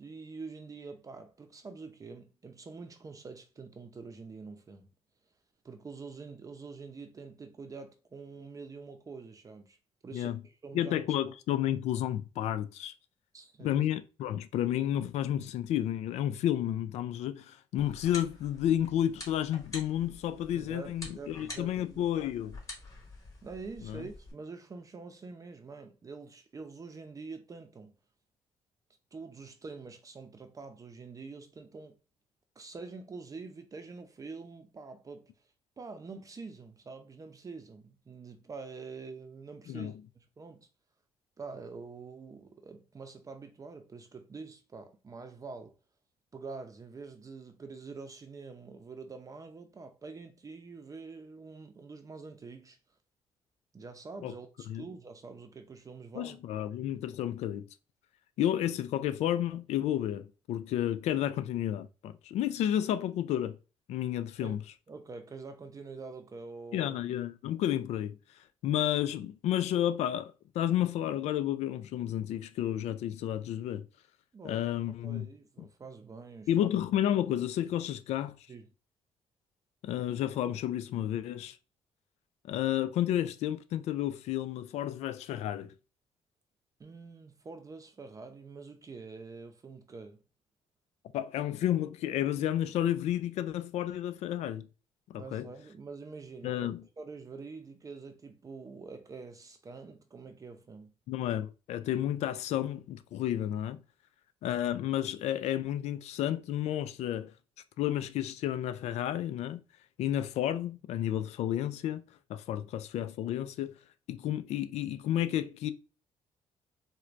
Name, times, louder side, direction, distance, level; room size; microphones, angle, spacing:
voice 1, 0.0-4.9 5.6-9.8 10.0-11.7 13.3-13.9 20.5-22.1 23.4-27.9 29.1-32.0 32.6-35.2 35.8-40.7 41.4-45.7 46.3-52.8 53.7-56.4 64.4-67.0 74.3-76.7 78.5-78.7 86.8-90.2 95.2-100.9, right 4 dB, 30° right, 0.5 m, -46 dB
voice 2, 10.7-12.9 13.6-22.6 23.8-24.0 39.7-39.9 54.2-54.3 54.7-54.8 56.2-57.7 58.4-63.6 63.9-64.6 66.7-68.2 68.6-73.8 74.4-75.3 75.6-75.7 76.5-78.4 79.8-81.6 82.5-85.7 91.1-94.7 95.1-95.5 96.4-96.8 101.1-103.8 104.4-107.3 107.8-109.6 110.0-112.0 112.3-113.7 114.1-115.7, left 11 dB, 80° left, 0.4 m, -31 dB
Radio Switch Dead Battery, 17.8-24.3, left 2 dB, 30° left, 1.8 m, -48 dB
4.4 x 2.2 x 2.5 m
cardioid pair, 95°, 11 cm